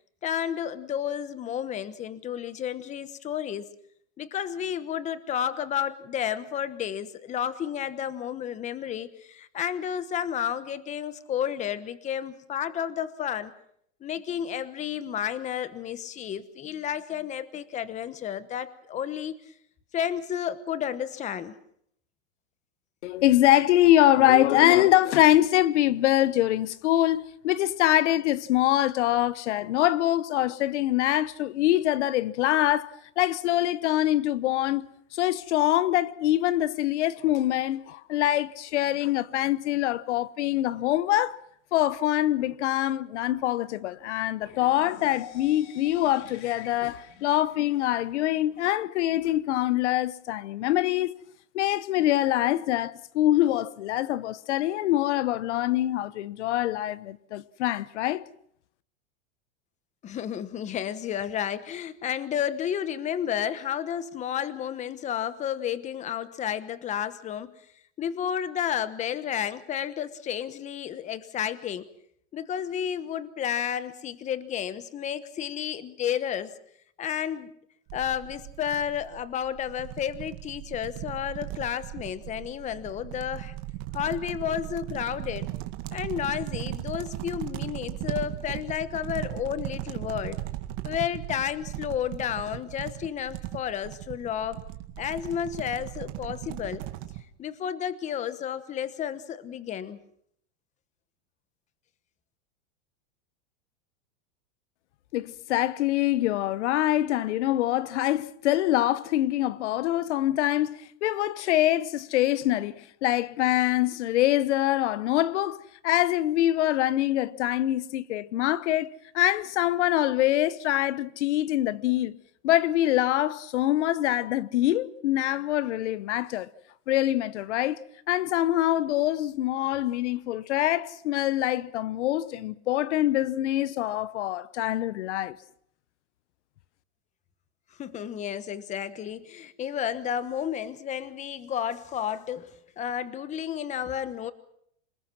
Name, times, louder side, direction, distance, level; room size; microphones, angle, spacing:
voice 1, 0.2-3.7 4.2-13.5 14.0-19.4 19.9-21.6 60.0-67.5 68.0-71.9 72.3-76.5 77.0-77.5 77.9-83.5 83.9-85.5 85.9-90.4 90.8-94.6 95.0-96.8 97.4-100.0 137.8-144.3, left 9 dB, 20° left, 1.1 m, -31 dB
voice 2, 23.0-34.9 35.1-41.4 41.7-51.1 51.5-58.2 105.1-122.2 122.4-126.5 126.9-135.4, left 14 dB, 75° left, 1.0 m, -24 dB
sound 1, 44.4-48.4, left 9 dB, 45° left, 2.8 m, -49 dB
sound 2, 77.9-97.2, right 15 dB, 45° right, 2.1 m, -37 dB
27.5 x 20.0 x 6.2 m
supercardioid pair, 155°, 36 cm